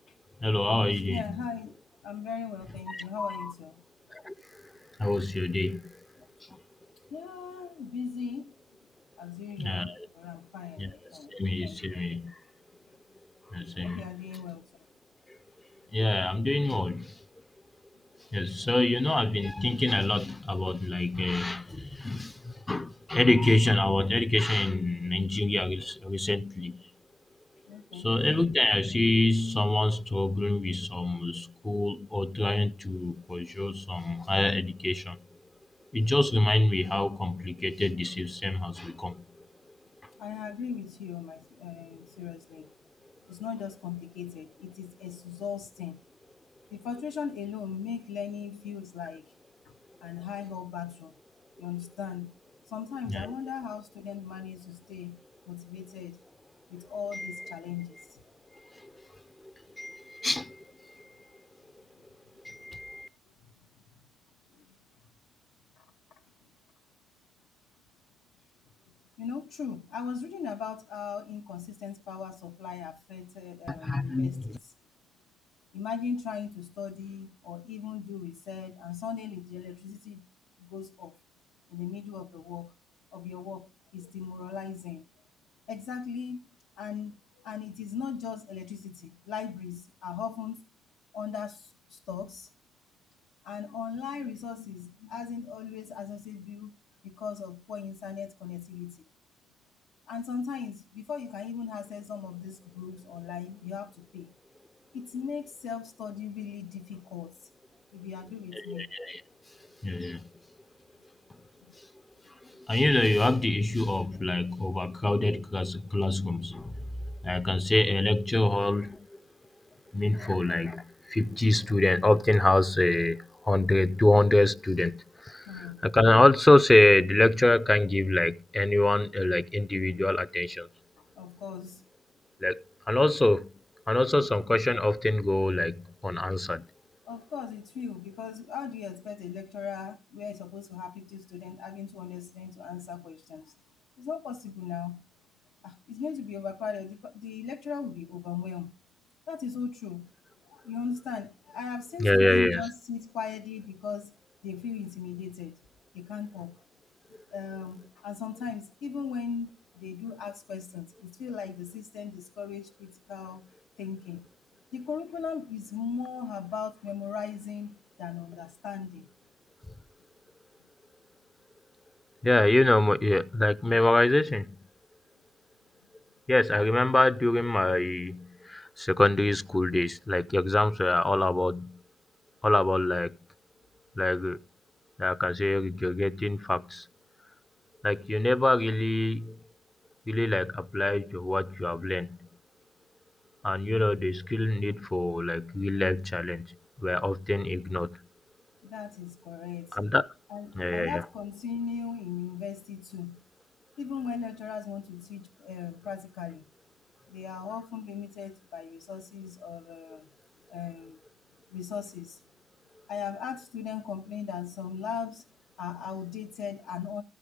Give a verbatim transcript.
Hello, how are you Yeah, doing? hi. I'm very well, thank you. How are you too? How was your day? Yeah, busy as Uh, usual, but I'm fine. yeah, I'm fine. same here, same here. Uh, Hope you are same doing well too. here. Yeah, I'm doing well. Yes, so you know, I've been thinking a lot about like uh, education, about education in Nigeria rec- recently. Okay. So every time I see someone struggling with some school or trying to pursue some higher education, it just reminds me how complicated the system has become. I agree with you, my uh, seriously. It's not just complicated; it is exhausting. The frustration alone make learning feels like an high-level battle. You understand? Sometimes I Yeah. wonder how students manage to stay motivated with all these challenges. You know, true. I was reading about how inconsistent power supply affected um, universities. Imagine trying to study or even do research, and suddenly the electricity goes off in the middle of the work of your work. Is demoralizing. Exactly, and and it is not just electricity. Libraries are often under s- stocks, and online resources hasn't always accessible because of poor internet connectivity. And sometimes before you can even access some of these books online, you have to pay. It makes self-study really difficult, if you agree with me. Yeah, yeah. And you know, you have the issue of like overcrowded class classrooms. I can say a lecture hall meant for like fifty students often has a hundred, two hundred students. Hmm. I can also say the lecturer can give like anyone uh, like individual attention. Of course. Like and also and also some question often go like unanswered. Of course, it will, because how do you expect a lecturer where you're supposed to have fifty students having two hundred students to answer questions? It's not possible now. Ah, it's going to be overcrowded. The, the lecturer will be overwhelmed. That is so true. You understand? I have seen Yeah, yeah, students yes. just sit quietly because they feel intimidated. They can't talk. Um, and sometimes, even when they do ask questions, it feels like the system discourage critical thinking. The curriculum is more about memorizing than understanding. Yeah, you know, mo- yeah, like memorization. Yes, I remember during my secondary school days, like exams were all about all about like like uh, like I can say regurgitating facts. Like you never really really like apply to what you have learned, and you know the skill need for like real life challenge were often ignored. That is correct. And that And, yeah and yeah yeah that continue in university too. Even when lecturers want to teach um, practically, they are often limited by resources or uh, um, resources. I have had students complain that some labs are outdated and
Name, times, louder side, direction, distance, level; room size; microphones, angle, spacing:
voice 1, 0.4-1.4 2.9-3.5 4.1-4.3 5.0-5.8 9.6-10.1 10.8-10.9 11.3-12.3 13.5-14.1 15.9-17.1 18.3-26.9 27.9-35.2 35.9-39.2 53.1-53.3 57.1-57.4 58.8-58.9 59.8-60.6 62.4-63.1 73.7-74.4 108.5-109.2 109.8-110.2 112.7-116.8 117.2-119.1 119.9-130.7 132.4-133.5 133.9-136.6 152.0-152.6 172.2-174.6 176.3-181.8 182.4-183.2 184.0-184.4 185.0-186.9 187.8-189.4 190.1-192.3 193.4-196.6 196.8-198.0 199.7-200.1 200.6-201.0, left 2 dB, 15° left, 0.4 m, -26 dB
voice 2, 0.9-1.8 2.0-3.8 7.1-8.5 9.2-11.3 11.6-12.0 13.6-14.7 18.6-18.7 27.7-28.1 40.2-42.7 43.3-46.0 46.7-49.3 49.6-49.7 50.0-51.1 51.6-52.3 52.7-55.2 55.5-56.2 56.7-58.2 64.6-64.8 65.8-65.9 69.2-74.7 75.7-80.2 80.6-81.2 81.7-82.7 83.1-85.0 85.7-86.4 86.8-87.2 87.4-90.6 91.1-92.5 93.4-96.7 97.0-99.0 100.1-104.3 104.9-107.5 107.9-108.9 125.5-125.8 131.0-131.8 136.4-136.5 137.0-143.5 144.0-145.0 145.6-148.7 149.3-150.1 150.4-154.1 154.4-155.5 155.9-156.5 157.3-163.4 163.8-164.2 164.7-169.1 198.6-199.8 200.3-203.2 203.8-206.5 207.1-210.1 210.5-211.0 211.5-212.2 212.9-215.2 215.6-217.0, left 7 dB, 80° left, 0.9 m, -38 dB
14.0 x 4.9 x 5.1 m
cardioid pair, 95°, 0 cm